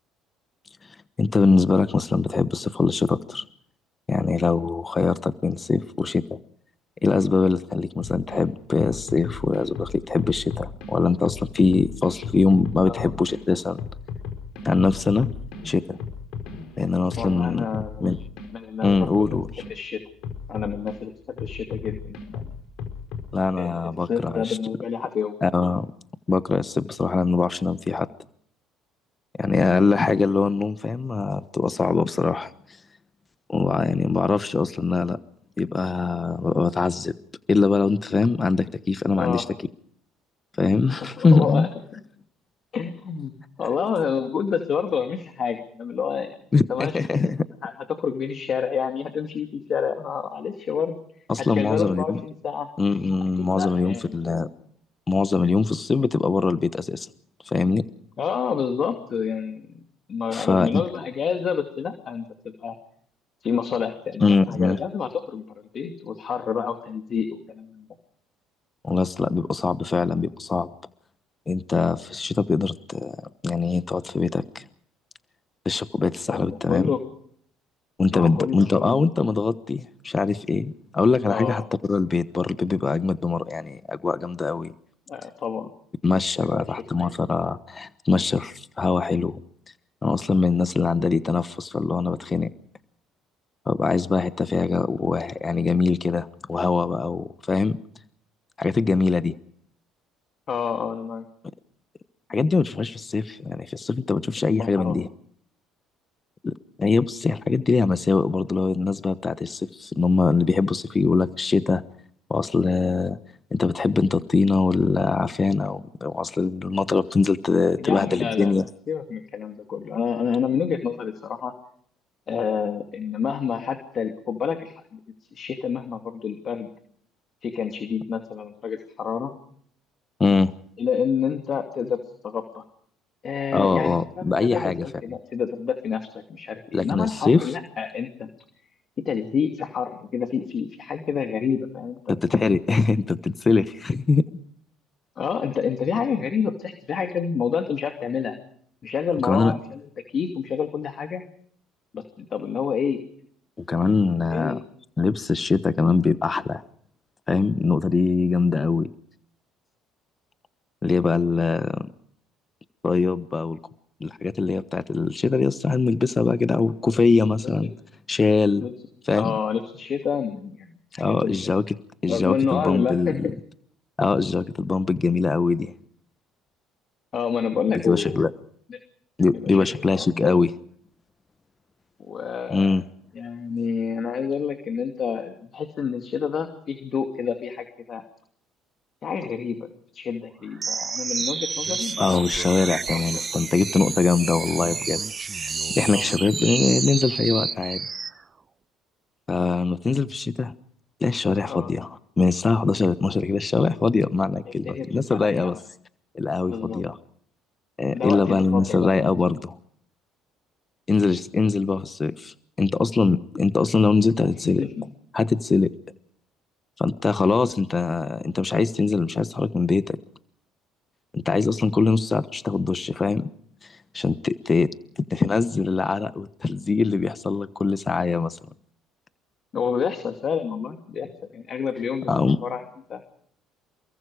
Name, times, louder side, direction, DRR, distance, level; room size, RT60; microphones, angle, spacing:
voice 1, 0.8-3.4 4.1-6.4 7.0-13.8 14.6-15.3 15.6-16.0 16.8-17.6 18.0-18.2 18.8-19.6 23.3-24.6 25.4-25.9 26.3-28.1 29.4-32.8 33.5-35.2 35.6-37.2 37.5-39.4 40.6-41.7 46.5-47.4 51.3-52.2 52.8-54.5 55.1-57.1 57.4-57.8 60.3-60.8 64.2-64.8 68.8-70.7 71.5-73.2 73.4-74.6 75.6-76.9 78.0-81.6 81.9-84.7 86.0-89.4 90.0-92.5 93.7-97.8 98.6-99.3 102.3-105.1 106.4-111.8 112.3-113.2 113.5-118.6 130.2-130.5 133.5-134.9 136.7-137.5 142.1-144.3 149.2-149.5 153.7-154.6 155.0-156.6 157.3-158.9 160.8-161.9 162.8-163.6 164.0-167.7 168.1-168.6 169.0-169.3 171.0-171.6 172.0-173.3 174.0-175.7 177.7-178.3 179.2-180.5 182.5-182.8 192.0-195.0 195.3-197.9 199.3-200.5 201.0-205.5 206.1-207.0 207.8-209.6 210.9-214.7 215.1-215.7 216.8-220.0 221.1-223.3 223.6-224.7 225.1-228.4 232.1-232.4, left 4 dB, 30° left, 14 dB, 1.1 m, -22 dB
sound 1, 8.0-8.4 8.8-10.9 11.2-13.4 13.8-18.5 18.8-19.7 20.2-21.0 21.4-23.3, left 6 dB, 70° left, 4.6 m, -35 dB
voice 2, 17.2-18.0 18.5-19.4 19.7-20.0 20.5-22.5 23.6-25.3 39.2-39.4 41.0-42.0 42.7-43.3 43.6-46.3 46.7-47.0 47.6-47.7 48.0-51.0 51.4-52.7 53.4-54.5 58.2-59.8 60.1-62.7 63.4-65.4 65.7-67.9 76.3-77.0 78.1-79.0 81.3-81.6 85.1-85.7 86.4-86.6 87.0-87.1 100.5-101.3 104.5-105.0 117.8-121.5 122.3-125.0 125.3-126.7 127.4-129.3 130.8-132.6 133.2-138.3 139.1-142.2 145.2-148.3 148.8-149.8 150.1-151.2 151.9-153.0 154.3-154.6 168.6-168.7 169.1-171.4 172.1-173.3 177.1-178.2 178.7-178.8 179.3-180.4 182.0-182.8 183.1-188.0 189.0-189.7 189.9-192.3 192.9-193.0 193.4-193.5 195.9-196.1 201.5-201.7 204.6-205.6 206.5-206.8 207.9-209.3 214.2-214.7 229.5-232.1 232.4-232.6 232.9-233.0, left 7 dB, 45° left, 6 dB, 2.6 m, -28 dB
sound 2, 190.6-198.2, right 5 dB, 35° right, 1.0 m, -29 dB
29.0 x 22.5 x 4.9 m, 0.62 s
hypercardioid pair, 65°, 0 cm